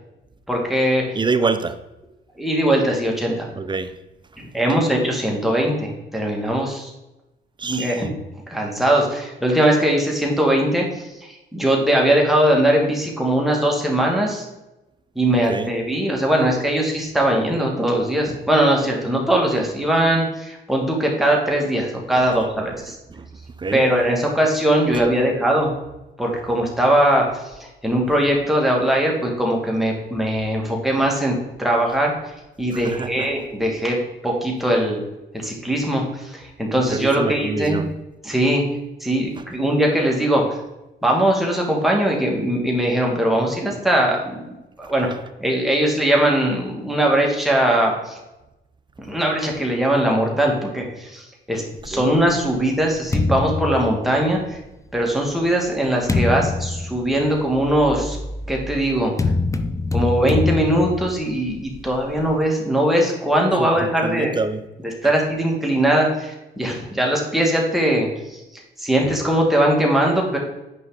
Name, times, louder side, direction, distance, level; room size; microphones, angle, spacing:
voice 1, 0.5-1.2 2.4-3.5 4.4-6.9 7.6-8.1 8.5-14.4 15.2-22.9 23.7-25.7 26.2-32.1 32.6-34.0 34.2-35.0 35.3-37.8 38.2-38.6 39.0-40.6 41.0-45.1 45.4-48.2 49.1-54.6 54.9-58.2 58.5-59.1 59.9-64.3 64.8-70.4, right 1 dB, ahead, 2.2 m, -20 dB
voice 2, 1.1-1.8 3.5-3.9 7.6-8.0 15.5-15.7 22.2-22.3 23.1-23.3 23.6-23.8 32.7-33.3 36.9-37.9 51.9-52.1 63.6-64.6, right 4 dB, 25° right, 0.6 m, -26 dB
sound 1, 51.8-54.6 55.3-62.4, left 3 dB, 15° left, 0.6 m, -26 dB
9.1 x 5.4 x 4.0 m
cardioid pair, 90°, 20 cm